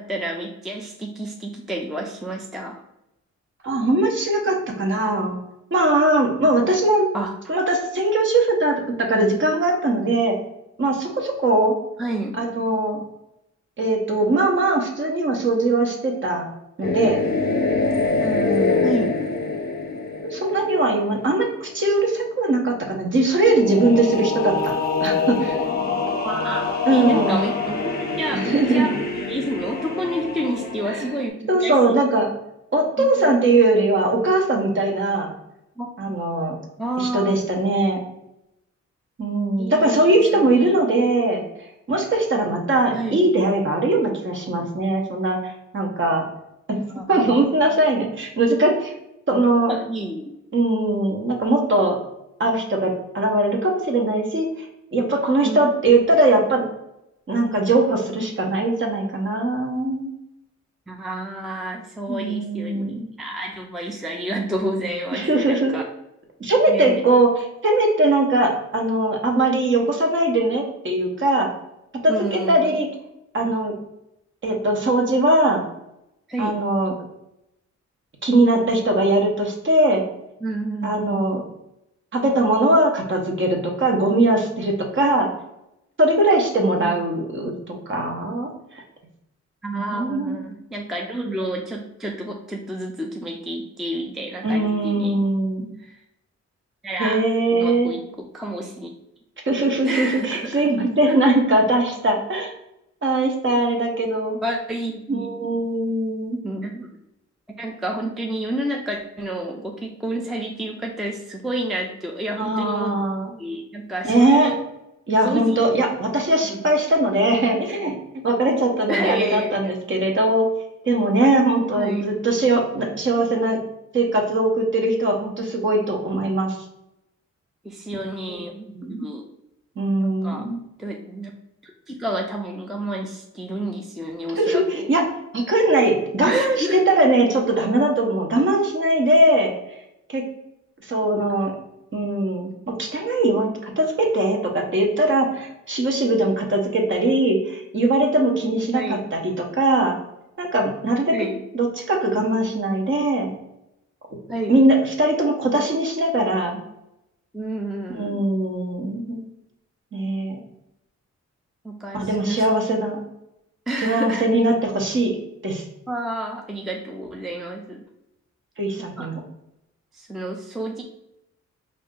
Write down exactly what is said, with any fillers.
たらめっちゃ指摘してきたりはしました？あ、あんまりしなかったかな。まあ、まあ、私も、あ、また専業主婦だったから時間があったので、まあ、そこそこ、はい。あの、えっと、まあまあ、普通には掃除はしてたので、うん、そんなには言わない。あんまり口うるさくはなかったかな。じそれより自分でする人だった。ああ、いいなんかめっちゃ、めっちゃいいですね。男の人にしてはすごい。そうそう、なんか、お父さんっていうよりはお母さんみたいな、あの、人でしたね。うん、だからそういう人もいるので、もしかしたらまたいい出会いがあるような気がしますね。そんな、なんか、ごめんなさいね。難しい。その、うん、なんかもっと会う人が現れるかもしれないし、やっぱこの人って言ったら、やっぱなんか譲歩するしかないんじゃないかな。ああ、そうですよね。アドバイスありがとうございます。なんかせめてこう、せめてなんか、あの、あんまりよこさないでねっていうか、片付けたり、あの、えっと、掃除は、あの、気になった人がやるとして、あの、食べたものは片付けるとか、ゴミは捨てるとか、それぐらいしてもらうとか。ああ、なんかルールをちょちょっとちょっとずつ決めていってみたいな感じでね。だから、うまくいくかもしれない。すいません、なんか出した。あしたあれだけど。悪い。なんか本当に世の中のご結婚されている方すごいなって、いや、本当に思って、なんかそういう、えー、いや、本当、いや、私は失敗したので、別れちゃったのであれだったんですけれど、でもね、本当にずっとしよ幸せな生活を送ってる人は本当すごいと思います。ですよね。うん。なんか、どっちかが多分我慢してるんですよね。いや、わかんない。我慢してたらね、ちょっとダメだと思う。我慢しないで、けその、うん、もう汚いよ、片付けてとかって言ったら、しぶしぶでも片付けたり、言われても気にしなかったりとか、はい、なんか、なるべくどっちかが我慢しないで、はい、みんな、二人とも小出しにしながら、うんうんうん、ねえ。あ、でも幸せだ。幸せになってほしいです。ああ、ありがとうございます。ルイさんにも。その掃除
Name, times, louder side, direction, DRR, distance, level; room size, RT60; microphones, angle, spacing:
voice 1, 0.0-2.8 7.1-7.5 12.0-12.4 18.8-19.1 26.2-31.9 33.0-33.3 35.8-36.2 36.8-37.4 39.6-40.7 42.9-43.3 46.9-47.7 49.7-50.3 55.4-55.6 60.9-62.8 63.2-65.8 66.7-67.0 72.1-72.8 76.3-76.6 80.4-81.2 86.6-87.3 89.6-95.2 95.8-96.0 96.8-97.2 97.5-98.9 99.8-100.7 101.1-101.2 104.4-105.3 106.4-106.9 107.6-113.0 113.4-114.6 115.2-115.6 116.5-116.6 118.9-119.6 121.8-122.1 127.6-129.2 130.0-130.5 130.8-131.3 131.6-134.9 136.3-136.8 148.7-149.0 151.1-151.4 154.3-154.6 157.3-158.2 161.6-162.5 163.7-164.3 165.9-167.8 168.8-169.1 169.9-170.8, right 1 dB, ahead, 1 dB, 0.3 m, -29 dB
voice 2, 3.6-5.4 5.7-7.1 7.5-10.3 10.8-11.7 12.4-13.0 13.8-16.5 16.8-17.2 18.2-19.0 20.2-24.7 25.0-25.6 26.9-27.5 28.3-28.9 31.5-32.3 32.7-35.3 36.0-36.6 37.0-38.0 39.2-41.4 41.9-46.2 46.7-48.9 49.3-49.8 50.5-52.0 52.4-54.5 54.9-56.6 57.3-60.1 62.1-63.0 65.1-65.8 66.4-71.5 72.0-72.9 73.3-73.7 74.4-75.6 76.4-76.9 78.2-80.0 80.8-81.4 82.1-85.3 86.0-88.5 89.7-90.4 94.4-95.7 97.0-97.9 99.5-102.5 103.0-104.4 105.1-106.4 112.4-113.3 114.0-114.5 115.1-118.0 118.2-120.5 120.8-123.6 123.9-126.6 128.3-128.4 128.7-129.1 129.8-130.6 134.4-135.0 135.3-139.5 140.1-140.2 140.8-141.5 141.9-142.5 142.8-150.0 150.4-151.1 151.5-153.3 154.5-156.6 157.9-159.2 159.9-160.4 161.9-163.0 163.8-165.1 165.4-165.6 168.6-169.2, right 2 dB, 40° right, 2 dB, 0.9 m, -20 dB
sound 1, 16.8-21.4 23.5-31.3, left 4 dB, 35° left, 0.7 m, -25 dB
5.3 x 2.5 x 3.7 m, 0.86 s
wide cardioid pair, 170°, 29 cm